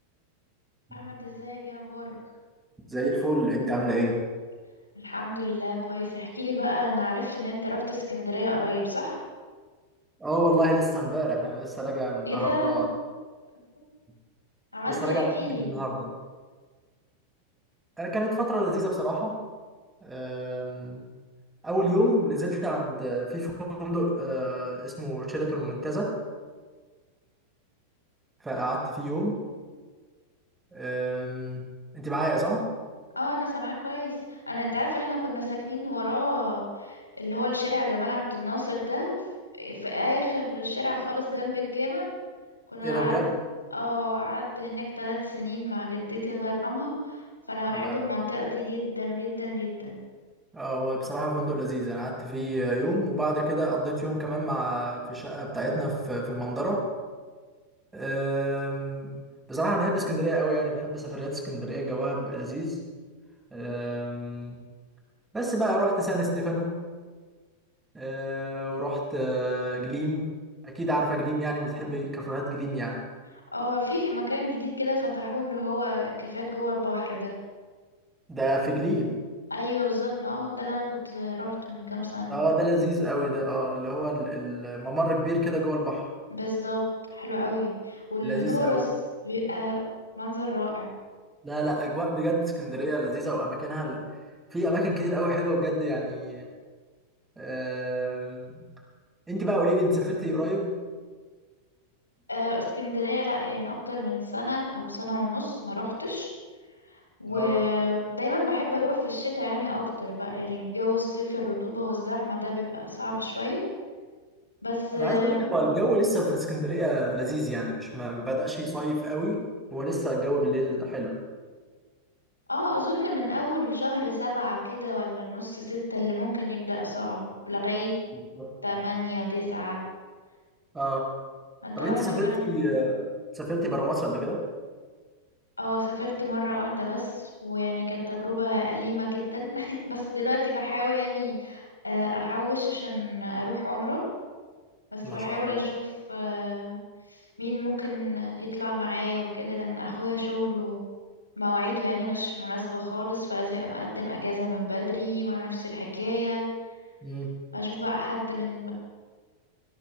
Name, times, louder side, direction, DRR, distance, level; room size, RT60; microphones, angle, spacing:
voice 1, 0.9-2.1 4.9-9.2 12.2-12.8 14.7-15.7 33.1-39.2 39.6-42.1 42.7-43.2 43.7-47.2 47.5-50.0 73.5-77.3 79.5-82.3 86.3-86.8 87.1-88.9 89.2-89.8 90.2-90.9 102.3-106.3 106.9-113.6 114.6-115.4 122.5-127.9 128.6-129.8 131.6-132.6 135.6-144.0 144.9-146.8 147.1-150.8 151.4-156.4 157.5-158.7, left 2 dB, 80° left, 0 dB, 4.7 m, -30 dB
voice 2, 2.9-4.2 10.2-12.9 14.9-16.1 18.0-19.4 20.0-21.0 21.6-26.1 28.4-29.4 30.7-31.6 31.9-32.7 42.8-43.3 47.7-48.0 50.5-56.9 57.9-59.1 59.5-62.8 63.5-64.6 65.3-66.8 67.9-70.3 70.6-73.0 78.3-79.2 82.3-86.1 88.2-88.8 91.4-94.0 94.5-96.5 97.4-98.6 99.3-100.8 107.3-107.6 114.9-119.4 119.7-121.2 128.4-128.5 130.7-131.1 131.8-133.0 133.3-134.4 145.0-145.6 157.0-157.3, right 1 dB, 10° right, -2 dB, 6.3 m, -28 dB
24.5 x 20.5 x 2.5 m, 1.4 s
figure-of-eight pair, 90°, 0 cm